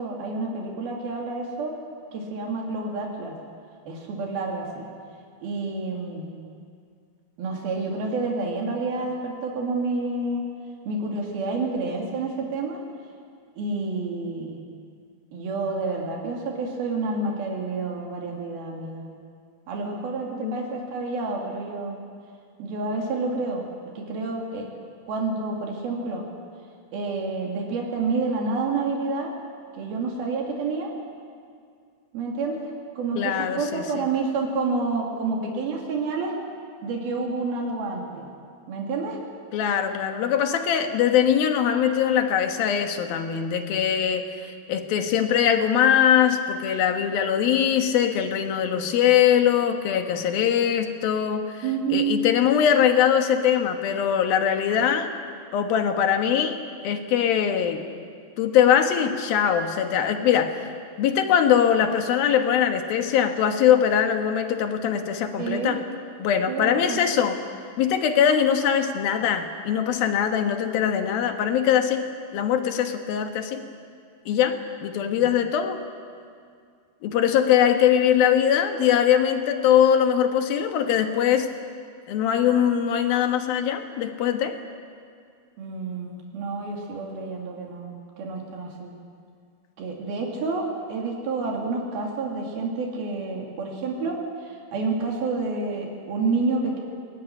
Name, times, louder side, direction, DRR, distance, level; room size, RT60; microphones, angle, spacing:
voice 1, 0.0-1.7 2.1-3.4 3.9-4.9 5.4-6.3 7.4-10.4 10.9-12.8 13.6-14.6 15.3-19.1 19.7-22.0 22.6-23.6 24.0-24.7 25.1-26.3 26.9-29.3 29.7-30.9 32.1-32.7 33.0-36.4 36.8-38.3 38.7-39.2 51.6-52.2 65.4-65.8 66.5-67.0 75.0-75.2 85.6-89.0 89.8-96.8, right 3 dB, 85° right, -1 dB, 4.6 m, -29 dB
voice 2, 33.2-34.1 39.5-51.6 51.9-55.1 55.5-56.6 56.8-57.8 58.4-60.6 61.0-65.8 66.2-67.4 67.8-72.1 72.3-73.6 74.3-75.8 77.0-81.5 82.1-84.5, left 9 dB, 80° left, 6 dB, 3.3 m, -22 dB
20.5 x 20.0 x 10.0 m, 2.2 s
omnidirectional pair, 4.2 m